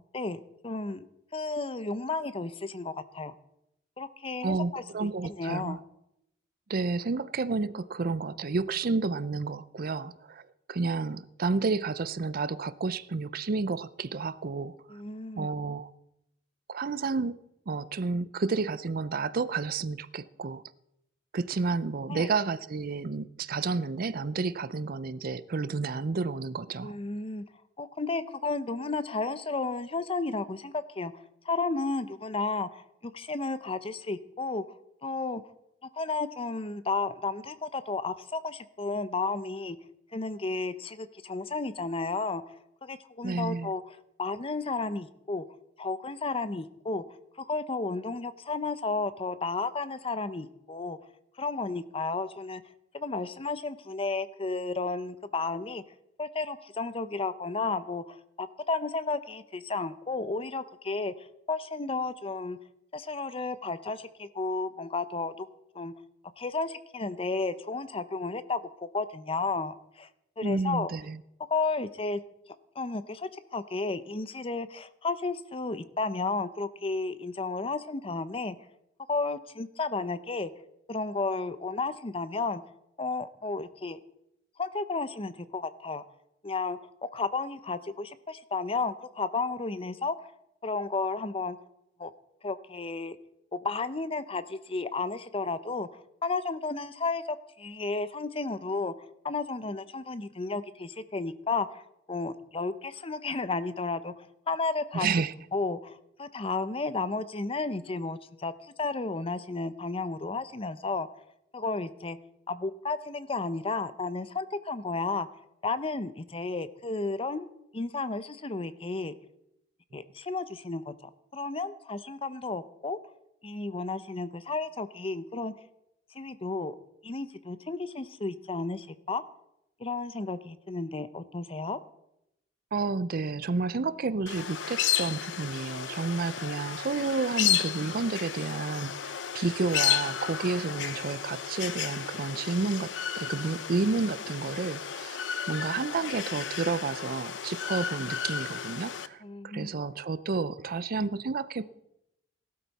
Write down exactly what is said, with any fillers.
네. 좀 그 욕망이 더 있으신 것 같아요. 그렇게 어 해석할 수도 그런 것 같아요. 있겠네요. 네. 생각해 보니까 그런 것 같아요. 욕심도 맞는 것 같고요. 그냥 남들이 가졌으면 나도 갖고 싶은 욕심인 것 같기도 하고 음. 어 항상 어 좀 그들이 가진 건 나도 가졌으면 좋겠고 그치만 뭐 네. 내가 가진 가졌는데 남들이 가진 거는 인제 별로 눈에 안 들어오는 거죠. 음. 어 근데 그건 너무나 자연스러운 현상이라고 생각해요. 사람은 누구나 욕심을 가질 수 있고 또 누구나 좀 나 남들보다 더 앞서고 싶은 마음이 드는 게 지극히 정상이잖아요. 그게 조금 더 네. 더 많은 사람이 있고 적은 사람이 있고 그걸 더 원동력 삼아서 더 나아가는 사람이 있고 그런 거니까요. 저는 지금 말씀하신 분의 그런 그 마음이 절대로 부정적이라거나 뭐 나쁘다는 생각이 들지 않고 오히려 그게 훨씬 더 좀 스스로를 발전시키고 뭔가 더 높 좀 어 개선시키는 데 좋은 작용을 했다고 보거든요. 음 그래서 네. 그걸 이제 저 좀 이렇게 솔직하게 인지를 하실 수 있다면 그렇게 인정을 하신 다음에 그걸 진짜 만약에 그런 걸 원하신다면 어 뭐 이렇게 선택을 하시면 될 것 같아요. 그냥 어 가방이 가지고 싶으시다면 그 가방으로 인해서 그런 걸 한번 뭐 그렇게 뭐 많이는 가지지 않으시더라도 하나 정도는 사회적 지위의 상징으로 하나 정도는 충분히 능력이 되실 테니까 뭐 열 개, 스무 개는 아니더라도 하나 를 네. 가지시고 그다음에 나머지는 이제 뭐 진짜 투자를 원하시는 방향으로 하시면서 그걸 이제 '아 못 가지는 게 아니라 나는 선택한 거야.'라는 이제 그런 인상을 스스로에게 이렇게 심어 주시는 거죠. 그러면 자신감도 얻고 이 원하시는 그 사회적인 그런 지위도 이미지도 챙기실 수 있지 않으실까 이런 생각이 드는데 어떠세요? 아 네. 정말 생각해 보지 못했던 부분이에요. 정말 그냥 소유하는 그 물건들에 대한 비교와 거기에서 오는 저의 가치에 대한 그런 질문 같 그 무 의문 같은 거를 뭔가 한 단계 더 들어가서 짚어본 느낌이거든요. 음. 그래서 저도 다시 한번 생각해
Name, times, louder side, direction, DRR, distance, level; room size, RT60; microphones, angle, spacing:
voice 1, 0.1-1.1 1.3-3.4 4.0-5.8 14.9-15.5 22.1-22.3 26.8-27.4 27.8-34.6 35.0-35.4 35.8-39.8 40.1-42.4 42.8-43.8 44.2-45.4 45.8-47.0 47.4-51.0 51.4-52.6 52.9-55.8 56.2-62.6 62.9-65.5 65.7-65.9 66.4-70.1 70.4-70.9 71.5-72.2 72.8-78.6 79.1-80.5 80.9-82.6 83.0-84.0 84.6-86.0 86.4-90.3 90.6-91.6 92.0-92.1 92.4-93.2 93.5-98.9 99.2-101.8 102.1-105.1 105.5-111.1 111.5-112.2 112.5-115.3 115.6-117.5 117.7-119.1 119.9-123.0 123.4-125.5 126.1-126.7 127.0-129.2 129.8-131.8 149.2-149.8, left 3 dB, 30° left, 14 dB, 0.7 m, -33 dB
voice 2, 4.4-5.8 6.7-15.0 15.4-15.9 16.7-17.4 17.7-20.6 21.3-27.0 43.2-43.7 70.4-71.2 104.9-105.3 132.7-145.2 145.5-151.7, right 4 dB, 50° right, 17 dB, 0.5 m, -31 dB
sound 1, 134.3-149.1, left 10 dB, 75° left, 0.7 m, -32 dB
18.5 x 12.5 x 4.2 m, 0.82 s
head